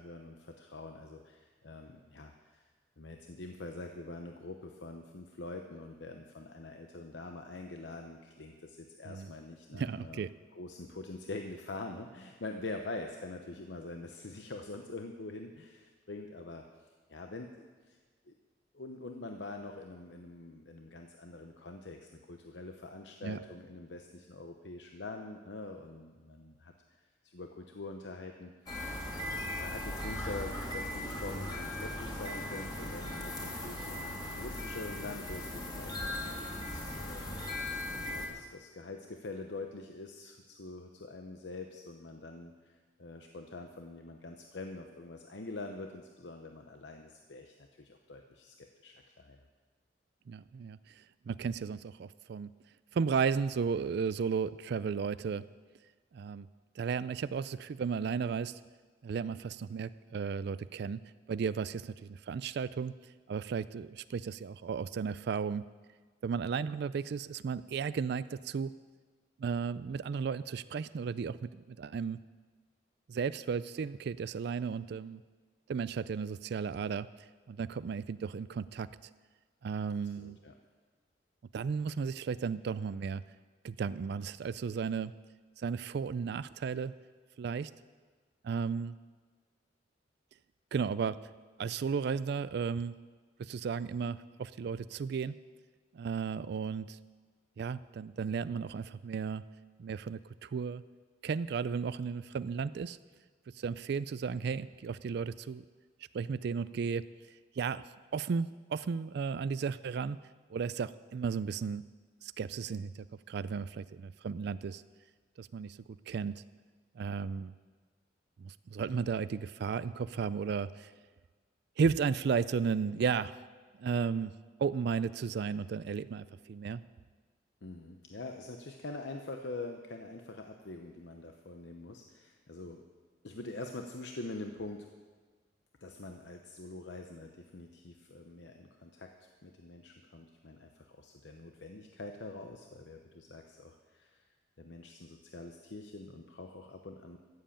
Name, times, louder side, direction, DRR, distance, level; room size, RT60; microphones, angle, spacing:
voice 1, 0.0-2.6 3.0-10.2 10.5-16.6 17.1-17.6 17.9-18.0 18.3-18.4 18.7-26.7 27.2-29.0 29.5-37.5 38.1-49.4 80.1-80.5 127.6-132.8 133.2-134.9 135.8-139.1 139.4-144.2 144.6-147.2, left 2 dB, 75° left, 4 dB, 0.8 m, -45 dB
voice 2, 9.7-10.3 23.2-23.4 50.3-52.5 52.9-55.4 56.1-56.5 56.8-58.6 59.0-61.0 61.3-62.9 63.3-65.6 66.2-68.7 69.4-72.2 73.1-75.2 75.7-77.1 77.5-78.9 79.6-80.4 81.5-83.2 83.6-85.1 85.6-86.9 87.4-87.7 88.4-88.9 90.7-91.2 91.6-93.0 93.4-95.3 95.9-97.0 97.6-99.4 99.8-100.8 101.2-103.0 103.6-105.6 106.1-107.0 107.6-107.8 108.1-110.2 110.5-111.8 112.2-112.9 113.3-114.8 115.4-115.8 116.1-116.4 117.0-117.5 118.4-120.9 121.8-123.3 123.8-124.3 124.6-126.8, right 6 dB, 65° right, 16 dB, 0.4 m, -34 dB
sound 1, 28.7-38.3, left 1 dB, 25° left, 2.3 m, -38 dB
14.5 x 7.7 x 8.6 m, 1.4 s
head